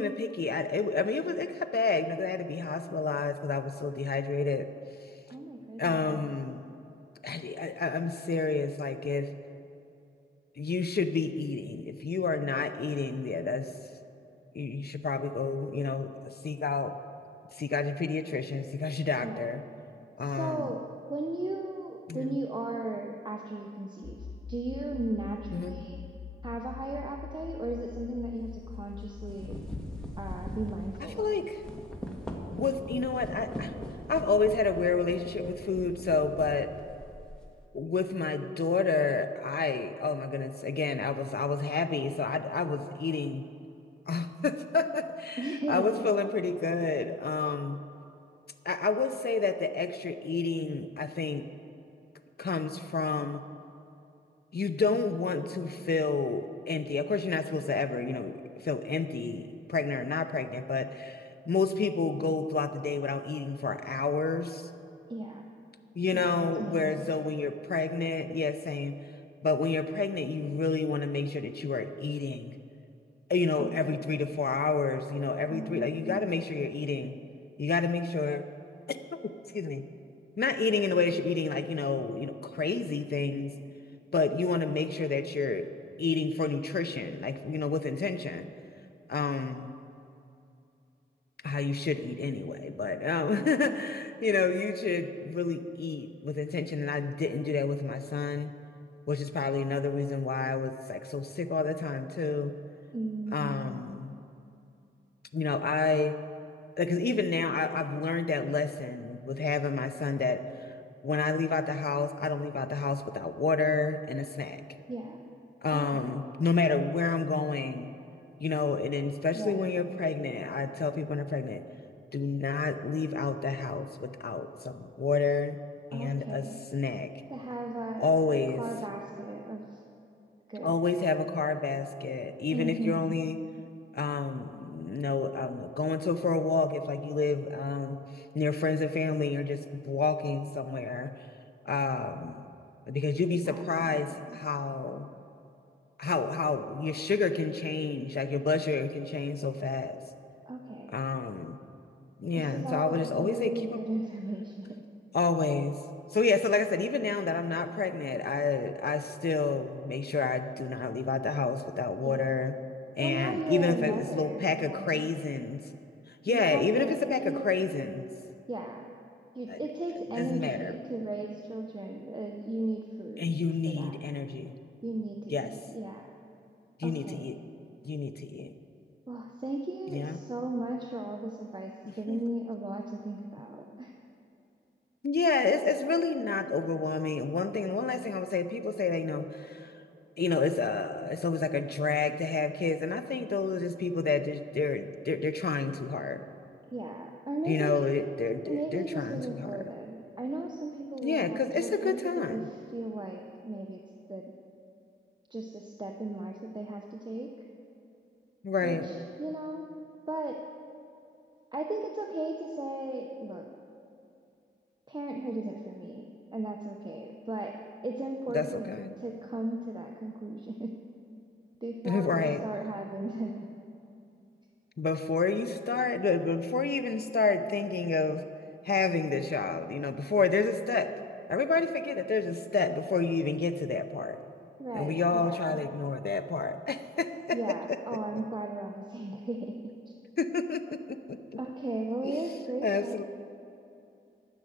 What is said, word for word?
picky. I, it, I mean, it was it got bad. You know, I had to be hospitalized because I was so dehydrated. Oh, um, I, I, I'm serious. Like, if you should be eating, if you are not eating, yeah, that's you, you should probably go. You know, seek out seek out your pediatrician, seek out your doctor. Um, so when you when you are after you conceive, do you naturally have a higher appetite, or is it something that you have to consciously uh, be mindful? I feel like with, you know what, I, I've always had a weird relationship with food, so, but with my daughter, I, oh my goodness, again, I was, I was happy, so I, I was eating, I was feeling pretty good. Um, I, I would say that the extra eating, I think, comes from you don't want to feel empty. Of course, you're not supposed to ever, you know, feel empty, pregnant or not pregnant, but most people go throughout the day without eating for hours. Yeah. You know, whereas though when you're pregnant, yes, yeah, same. But when you're pregnant, you really want to make sure that you are eating, you know, every three to four hours, you know, every three, like you got to make sure you're eating. You got to make sure, excuse me, not eating in the way that you're eating, like, you know, you know, crazy things, but you want to make sure that you're eating for nutrition, like, you know, with intention. Um, how you should eat anyway, but, um, you know, you should really eat with intention. And I didn't do that with my son, which is probably another reason why I was like so sick all the time too. Mm-hmm. Um, you know, I, because even now I, I've learned that lesson with having my son, that when I leave out the house, I don't leave out the house without water and a snack. Yeah. Um, no matter where I'm going, you know, and then especially when you're pregnant, I tell people when they're pregnant, do not leave out the house without some water and okay. a snack. To have a always, car basket. Good. Always have a car basket, even mm-hmm. if you're only, um, you know, um, going to for a walk. If like you live um, near friends and family, you're just walking somewhere, um, because you'd be surprised how. how how your sugar can change, like your blood sugar can change so fast. Okay. Um, yeah, so I would just always say keep up, always. So yeah, so like I said, even now that I'm not pregnant, I I still make sure I do not leave out the house without water, and even if it's a little pack of craisins. Yeah, even if it's a pack of craisins. Yeah. It takes energy to raise children. Uh, you need food. And you need energy. You need to yes. eat. Yeah. You okay. need to eat. You need to eat. Well, thank you yeah. so much for all this advice. It's given me a lot to think about. Yeah, it's it's really not overwhelming. One thing, one last thing I would say, people say that, you know, you know, it's a, it's always like a drag to have kids, and I think those are just people that just, they're they're they're trying too hard. Yeah. Or maybe, you know, they're they're, they're trying too hard. I know some people. Yeah, because it's a good time. Feel like maybe it's the just a step in life that they have to take. Right. Which, you know, but I think it's okay to say, look, parenthood isn't for me, and that's okay. But it's important that's okay. to come to that conclusion before right. you start having to. Before you start, before you even start thinking of having the child, you know, before there's a step. Everybody forget that there's a step before you even get to that part. Right. And we all yeah. try to ignore that part. Yeah. Oh, I'm glad we're on the same page. Okay, well, it was great. Absolutely.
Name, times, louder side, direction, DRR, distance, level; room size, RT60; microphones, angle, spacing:
voice 1, 0.0-4.7 5.8-6.6 7.2-9.3 10.6-13.7 14.5-16.9 17.5-19.6 20.2-20.7 22.1-22.4 25.5-25.8 31.2-31.6 32.5-33.7 34.1-36.7 37.7-43.5 44.1-47.8 48.6-51.4 52.4-53.4 54.5-64.7 66.0-69.0 69.4-72.6 73.3-77.2 77.6-78.4 78.9-79.0 79.2-79.9 80.4-83.6 84.1-85.7 86.0-88.5 89.1-89.7 91.4-98.5 99.1-102.5 103.3-104.1 105.3-106.2 106.8-110.7 111.0-114.6 115.6-117.9 118.4-121.6 122.1-125.6 125.9-127.1 128.0-128.6 130.6-133.4 133.9-141.1 141.7-142.4 142.9-145.1 146.0-150.0 150.9-151.6 152.2-153.8 155.1-155.8 156.1-162.5 163.0-165.6 166.1-168.1 169.5-169.6 170.1-170.7 173.2-174.5 175.3-175.5 176.8-177.4 177.8-178.5 179.9-180.2 181.8-182.2 185.0-189.8 190.2-196.2 197.5-199.6 201.0-202.5 208.4-208.9 218.3-218.9 221.8-222.4 224.8-228.2 228.6-230.9 231.3-234.2 234.7-237.4 237.9-238.0 240.2-241.4 242.0-242.1 242.6-243.0, left 4 dB, 55° left, 10 dB, 0.6 m, -30 dB
voice 2, 5.3-6.2 19.2-19.5 20.2-24.2 24.5-26.0 26.4-29.6 30.2-31.4 45.4-45.9 65.1-65.5 66.1-67.1 73.6-73.9 75.5-76.4 93.4-93.5 102.9-104.1 114.9-115.2 115.7-116.2 119.3-119.6 125.9-126.6 127.3-129.8 130.5-130.8 132.5-133.2 143.5-144.2 150.5-150.9 152.3-154.7 162.0-162.2 163.0-165.1 166.3-167.6 168.5-168.9 169.3-173.2 173.6-174.1 174.8-176.1 176.8-177.3 179.1-183.9 196.7-197.8 198.4-203.8 204.1-204.2 205.3-207.3 208.6-209.6 210.1-210.4 211.5-213.5 214.9-216.1 216.3-217.5 217.8-218.7 219.0-220.7 221.6-223.4 234.6-235.5 237.3-239.5 239.9-240.0 241.4-243.0, right 1 dB, 25° right, 2 dB, 0.8 m, -36 dB
sound 1, 24.0-30.5, left 7 dB, 80° left, 1.1 m, -43 dB
sound 2, 28.4-28.6 29.1-37.5, equal, 5° left, 1.5 m, -41 dB
13.0 x 6.2 x 8.0 m, 2.6 s
wide cardioid pair, 70°, 20 cm